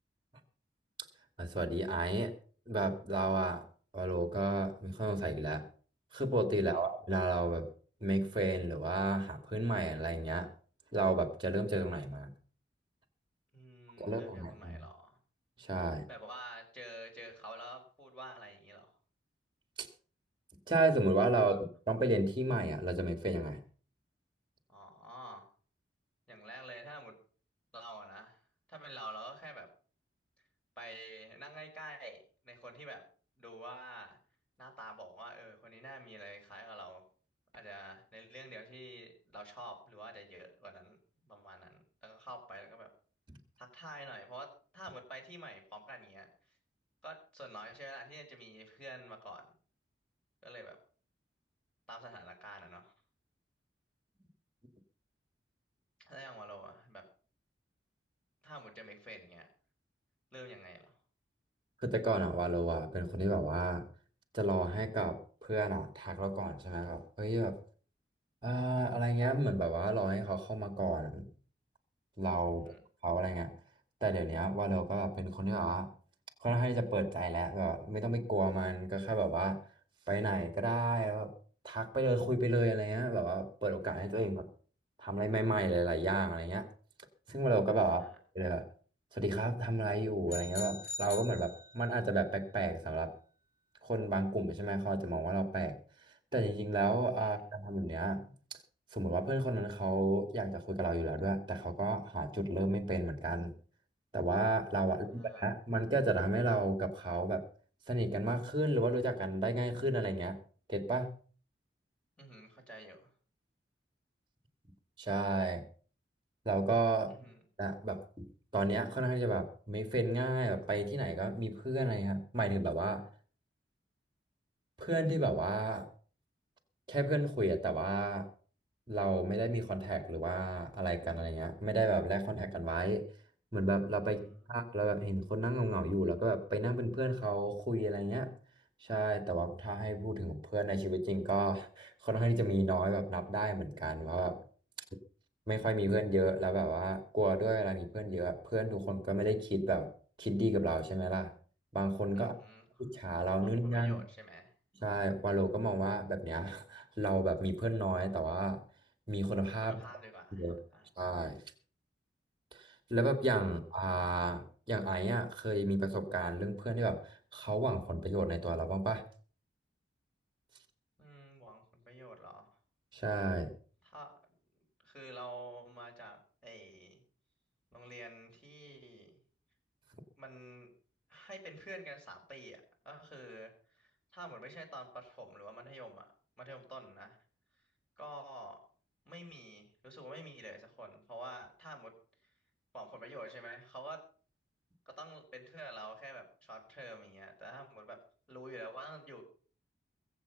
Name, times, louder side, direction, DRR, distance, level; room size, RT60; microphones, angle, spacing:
voice 1, 1.4-2.3 2.7-3.6 3.9-5.6 6.1-7.7 8.0-10.5 10.9-12.3 14.0-14.8 15.6-16.1 19.8-19.9 20.7-21.6 21.9-23.6 43.3-43.4 61.8-63.8 64.3-67.6 68.4-71.3 72.2-72.7 73.0-73.5 74.0-75.9 76.4-79.6 80.1-81.3 81.6-84.5 85.0-86.7 87.3-88.0 88.3-88.6 89.1-93.1 93.8-95.8 96.3-98.6 98.9-103.5 104.1-107.4 107.9-110.4 110.7-111.1 115.0-115.6 116.5-117.1 117.6-123.1 124.8-125.9 126.9-128.3 128.9-133.1 133.5-138.3 138.8-144.4 145.5-149.9 150.2-151.3 151.7-152.3 152.8-154.0 154.8-158.6 159.1-159.8 160.4-160.6 161.0-161.4 162.5-169.0 172.9-173.5, right 2 dB, 25° right, 8 dB, 2.2 m, -32 dB
voice 2, 13.5-15.2 16.1-18.9 21.4-21.6 24.7-25.5 26.3-27.2 27.7-28.4 28.7-29.7 30.8-32.2 32.4-33.0 33.4-34.2 34.6-37.0 37.5-41.0 41.2-42.9 43.6-44.5 44.7-46.6 47.0-49.5 50.4-50.8 51.9-52.9 56.0-57.0 58.4-59.5 60.3-61.0 72.5-72.8 87.8-88.2 97.2-97.3 104.9-105.4 112.2-113.1 117.1-117.4 134.0-134.6 152.1-152.9 153.4-154.5 159.6-160.9 171.0-172.5 173.8-174.1 174.8-177.0 177.7-179.2 180.2-180.7 181.1-186.1 186.4-187.2 188.0-188.6 189.0-191.9 192.2-192.3 192.7-194.0 194.9-198.0 198.3-199.2, right 1 dB, 5° left, 2 dB, 4.6 m, -49 dB
sound 1, 90.3-92.1, left 3 dB, 35° left, 1.9 m, -42 dB
23.0 x 8.0 x 5.7 m, 0.42 s
head